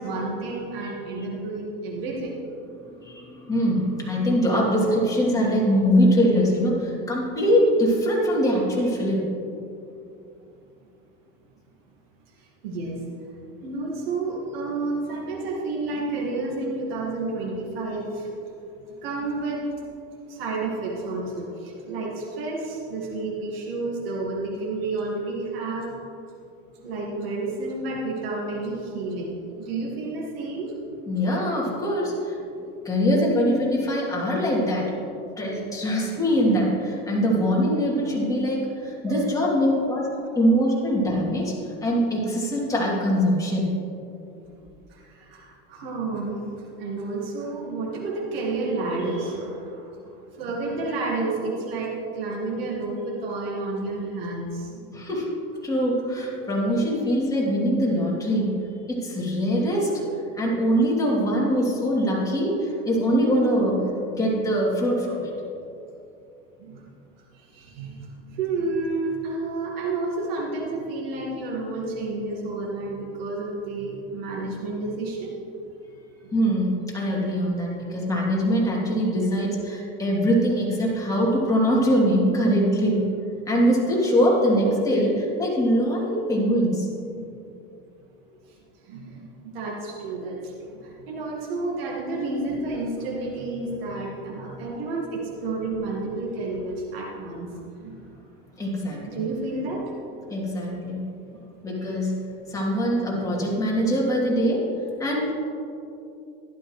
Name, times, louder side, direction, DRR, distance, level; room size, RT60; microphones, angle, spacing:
voice 1, 0.0-2.4 12.6-13.0 13.6-18.3 19.0-19.6 20.3-25.9 26.8-30.7 39.1-39.3 45.3-46.4 46.8-49.8 50.4-54.9 56.7-56.8 66.6-66.8 67.6-75.3 84.9-85.0 87.1-87.2 88.9-97.5 97.8-97.9 99.1-99.8 103.1-103.2, right 3 dB, 85° right, -2 dB, 1.8 m, -30 dB
voice 2, 3.0-9.2 31.1-34.9 35.4-40.1 40.3-41.5 41.8-43.8 54.9-55.3 55.6-58.5 58.9-59.9 60.3-65.3 76.3-83.0 83.5-86.9 92.5-92.6 98.6-99.2 100.3-101.1 101.6-102.2 102.5-104.7 105.0-105.3, equal, 10° left, -5 dB, 2.8 m, -23 dB
12.0 x 11.5 x 3.2 m, 2.7 s
supercardioid pair, 120°, 29 cm